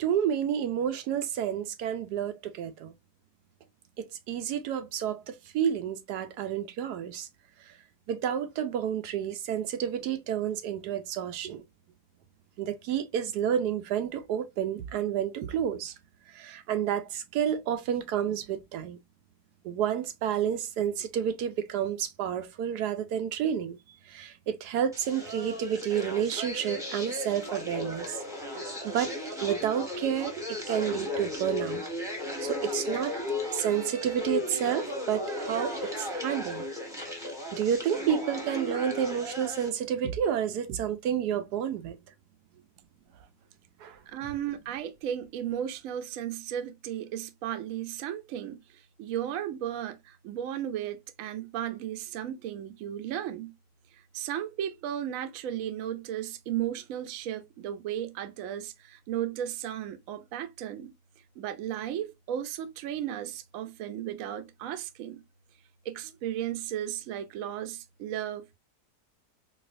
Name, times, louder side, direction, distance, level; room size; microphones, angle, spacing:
voice 1, 0.0-2.9 4.3-7.3 8.1-11.6 12.6-15.9 16.3-19.0 19.6-23.8 24.1-28.2 28.5-29.1 29.4-31.8 32.4-33.2 33.5-36.7 37.5-42.0 43.8-44.0, right 9 dB, 85° right, 1.1 m, -30 dB
Party with Two People, 24.9-39.7, left 1 dB, 5° right, 0.8 m, -35 dB
voice 2, 44.1-53.5 53.9-60.9 61.4-65.2 65.8-68.5, right 10 dB, 65° right, 0.9 m, -35 dB
4.1 x 2.4 x 2.4 m
omnidirectional pair, 1.7 m